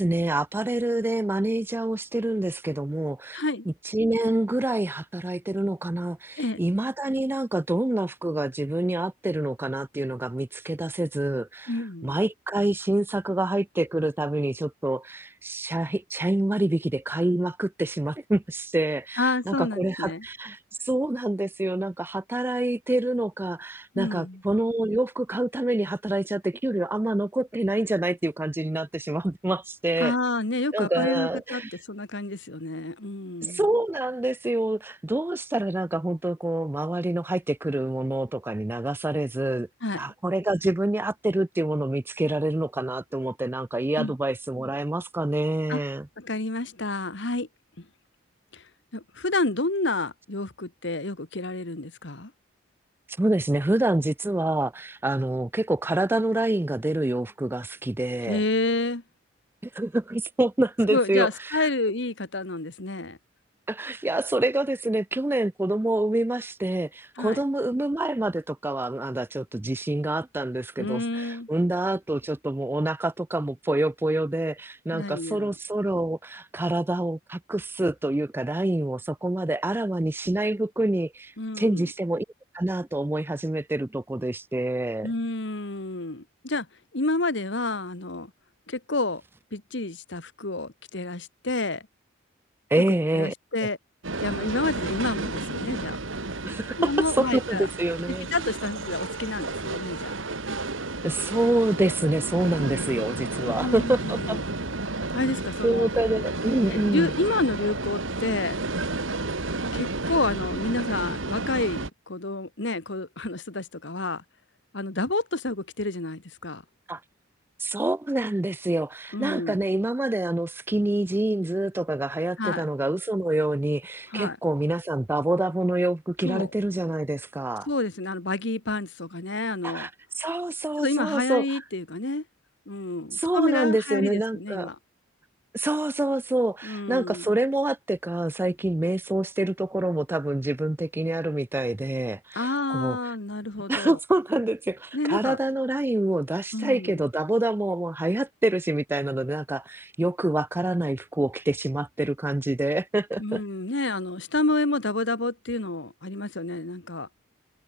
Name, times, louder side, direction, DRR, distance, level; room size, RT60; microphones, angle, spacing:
voice 1, 0.0-11.8 12.0-30.1 30.7-31.8 33.4-39.7 39.9-46.1 53.2-58.4 59.7-61.7 63.7-82.3 82.5-85.1 92.7-93.3 96.4-98.3 101.0-104.4 105.6-107.1 116.9-117.0 117.6-127.7 129.6-131.6 133.1-134.7 135.5-143.0 143.7-153.4, right 1 dB, 10° right, 0.3 m, -27 dB
voice 2, 3.3-3.7 6.4-6.6 11.7-12.2 19.2-20.2 23.9-24.4 30.0-31.6 31.9-33.6 39.8-40.1 44.0-44.1 45.7-45.8 46.2-47.5 47.8-47.9 48.5-48.6 48.9-52.3 58.3-59.0 60.9-63.2 67.2-67.4 70.8-71.5 74.9-75.5 81.4-81.9 85.0-86.7 86.9-88.3 88.7-89.2 89.5-91.8 92.7-93.8 94.2-96.0 96.8-97.7 98.3-100.1 103.4-104.4 105.1-105.9 106.7-108.6 109.7-114.2 114.7-116.6 119.1-119.6 122.4-122.7 124.1-124.4 126.2-126.5 127.7-129.9 130.8-132.2 132.7-134.8 136.6-137.2 142.3-144.0 144.9-145.4 146.5-146.9 153.2-157.1, left 2 dB, 65° left, 1.8 m, -29 dB
sound 1, 94.0-111.9, right 2 dB, 80° right, 2.8 m, -32 dB
open air
head